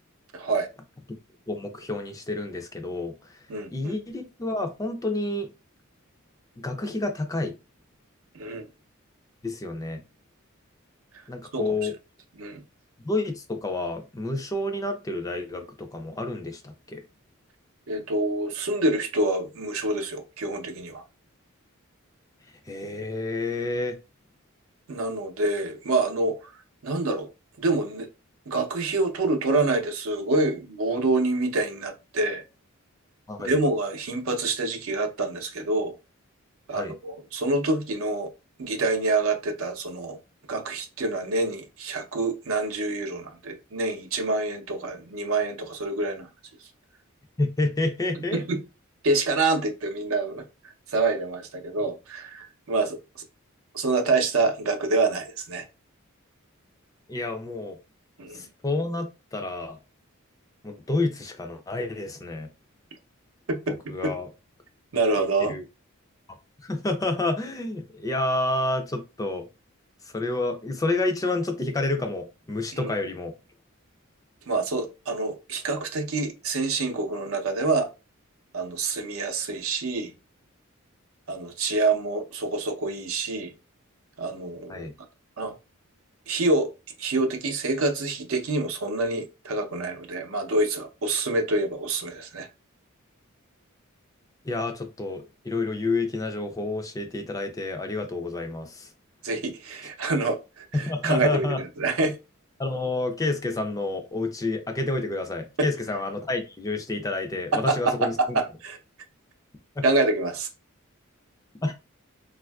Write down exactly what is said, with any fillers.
はい。を目標にしてるんですけど、うん、イギリスは本当に学費が高いうん。ですよね。なんかそうかもしれこない。うん。う、ドイツとかは無償になってる大学とかもあるんでしたっけ？えっと、住んでる人は無償ですよ、基本的には。へえ。なので、まあ、あの、なんだろう。でもね、学費を取る取らないですごい暴動人みたいになって、はい。デモが頻発した時期があったんですけど、あの、はい。その時の議題に上がってた、その、学費っていうのは年に百何十ユーロなんで、年いちまん円とかにまん円とかそれぐらいの話です。けしからんって言ってみんな騒いでましたけど、まあ、そ、そんな大した額ではないですね。いや、もう、うん。そうなったら、もうドイツしかないですね。僕がなるほど。いる。いやー、ちょっと、それは、それが一番ちょっと惹かれるかも。虫とかよりも。まあ、そう、あの、比較的先進国の中では、あの、住みやすいし、あの、治安もそこそこいいし、あの、はい。あ、費用、費用的、生活費的にもそんなに高くないので、まあ、ドイツはおすすめといえばおすすめですね。いやー、ちょっと、いろいろ有益な情報を教えていただいてありがとうございます。ぜひ、あの、考えてみてください。あのー、ケイスケさんのお家開けておいてください。ケイスケさん、あの、タイに移住していただいて、私がそこに住んで考えておきます。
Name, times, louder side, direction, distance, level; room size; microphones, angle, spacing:
voice 1, 0.3-0.7 3.5-4.0 8.3-8.7 11.1-11.2 11.5-11.9 12.4-12.6 17.9-21.0 24.9-26.5 26.8-27.3 27.6-28.1 28.5-32.4 33.4-36.0 36.7-38.3 38.6-40.2 40.5-46.3 48.2-48.6 49.0-53.0 53.7-55.6 58.2-58.4 63.5-64.1 64.9-65.5 72.7-72.9 74.5-77.9 78.5-80.1 81.3-83.5 84.2-84.9 85.4-85.6 86.3-86.7 87.0-92.5 99.2-102.2 105.6-105.7 107.5-107.9 108.2-108.8 109.8-110.5, right 2 dB, 70° right, 0.6 m, -27 dB
voice 2, 1.5-3.4 3.7-5.5 6.6-7.5 9.4-10.0 11.3-11.9 13.0-17.0 22.7-24.0 33.3-33.6 36.7-36.9 47.4-48.4 57.1-57.8 58.3-59.8 60.6-62.5 63.9-64.3 65.5-65.6 66.6-69.5 70.0-73.3 84.7-84.9 94.4-98.9 100.7-101.6 102.6-108.4 109.8-109.9 111.6-111.7, left 2 dB, 15° left, 0.4 m, -29 dB
3.4 x 2.4 x 2.2 m
head